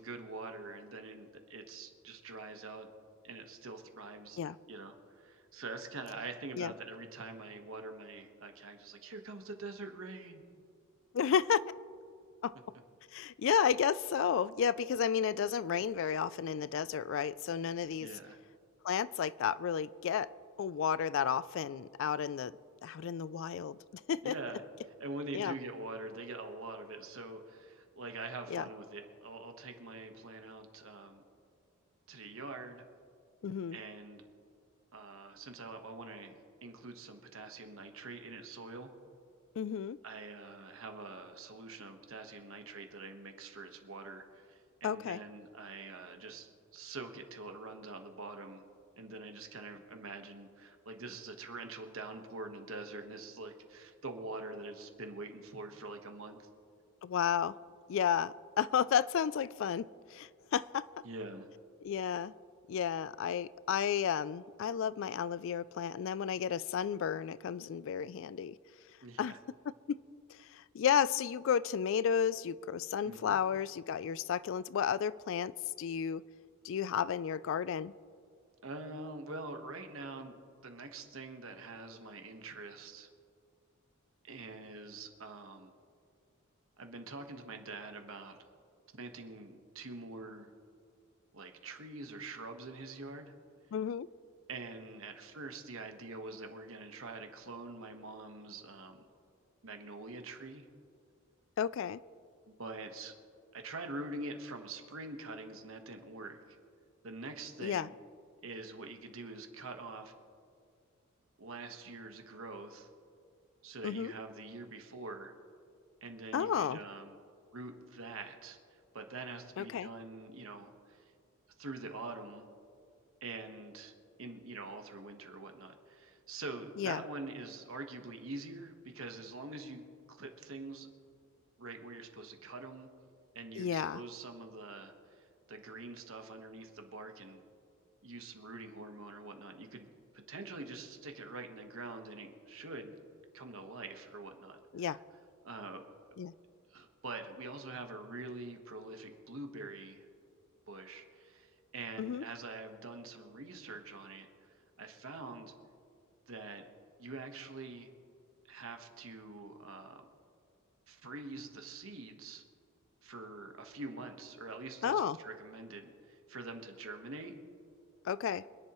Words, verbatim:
good water, and then it it's just dries out and it still thrives, Yeah. you know? So that's kinda I think Yeah. about that every time I water my, uh, cactus, like, "Here comes the desert rain." Oh. Yeah, I guess so. Yeah, because, I mean, it doesn't rain very often in the desert, right? So none of these Yeah. plants like that really get water that often out in the out in the wild. Yeah, and when they do Yeah. get water, they get a lot of it, so, like, I have Yeah. fun with it. I'll I'll take my plant out, um, to the yard, Mhm. and, uh, since I I wanna include some potassium nitrate in its soil, Mhm. I, uh, have a solution of potassium nitrate that I mix for its water, and Okay. then I, uh, just soak it till it runs out the bottom, and then I just kind of imagine, like, this is a torrential downpour in the desert, and this is, like, the water that it's been waiting for for, like, a month. Wow. Yeah. Oh, that sounds like fun. Yeah. Yeah. Yeah. I I, um, I love my aloe vera plant, and then when I get a sunburn, it comes in very handy. Yeah. Yeah, so you grow tomatoes, you grow Mhm. sunflowers, you got your succulents. What other plants do you do you have in your garden? Um, well, right now, the next thing that has my interest is, um I've been talking to my dad about planting two more, like, trees or shrubs in his yard, Mhm. and at first, the idea was that we're gonna try to clone my mom's, um, magnolia tree, Okay. but I tried rooting it from spring cuttings, and that didn't work. The next Yeah. thing is what you could do is cut off last year's growth so that you Mhm. have the year before, and then you could, Oh, um, root that, but that has to be okay. done, you know, through the autumn and in you know, all through winter or whatnot. So that Yeah. one is arguably easier because as long as you clip things right where you're supposed to cut them, and you Yeah. expose some of the the green stuff underneath the bark and use some rooting hormone or whatnot, you could potentially just stick it right in the ground and it should come to life or whatnot. Yeah. Uh, Yeah. but we also have a really prolific blueberry bush, and Mhm. as I have done some research on it, I found that you actually have to uh, freeze the seeds for a few months, or at least that's what's Oh, recommended for them to germinate. okay.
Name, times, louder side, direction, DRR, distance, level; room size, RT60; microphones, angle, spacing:
voice 1, 0.0-2.9 3.2-4.4 4.7-10.4 18.0-18.4 24.2-31.2 32.1-32.8 33.7-34.2 34.9-38.9 40.0-48.6 49.0-56.5 61.0-61.5 69.0-69.4 73.0-73.4 78.6-80.4 80.6-83.1 84.2-85.7 86.8-88.4 89.0-90.5 91.3-93.3 94.5-99.1 99.6-100.7 102.5-103.1 103.5-106.6 107.0-107.9 108.4-110.1 111.4-112.9 113.6-115.3 116.0-117.2 117.5-121.0 121.6-122.5 123.2-123.9 124.2-130.9 131.6-132.9 133.3-137.4 138.0-142.9 143.3-145.0 145.4-145.8 146.7-150.1 150.7-155.5 156.3-156.7 157.0-157.9 158.5-160.0 160.9-162.4 163.0-167.4, right 3 dB, 70° right, 5 dB, 1.3 m, -45 dB
voice 2, 11.1-11.6 12.4-12.5 13.1-18.1 18.8-20.3 20.6-22.5 22.8-23.8 24.1-24.3 25.3-25.5 28.5-28.6 33.4-33.8 39.6-40.0 44.8-45.2 57.0-57.5 57.9-60.9 61.8-62.3 62.7-68.6 69.2-69.3 69.9-70.0 70.4-75.5 75.8-76.2 76.6-77.9 93.7-94.1 101.6-102.0 107.6-107.9 113.8-114.1 116.3-116.8 119.6-119.9 126.8-127.0 133.6-134.0 144.7-145.0 146.2-146.3 152.0-152.2 164.8-165.2 168.0-168.4, left 8 dB, 60° left, 19 dB, 0.3 m, -32 dB
26.0 x 10.5 x 3.1 m, 2.3 s
head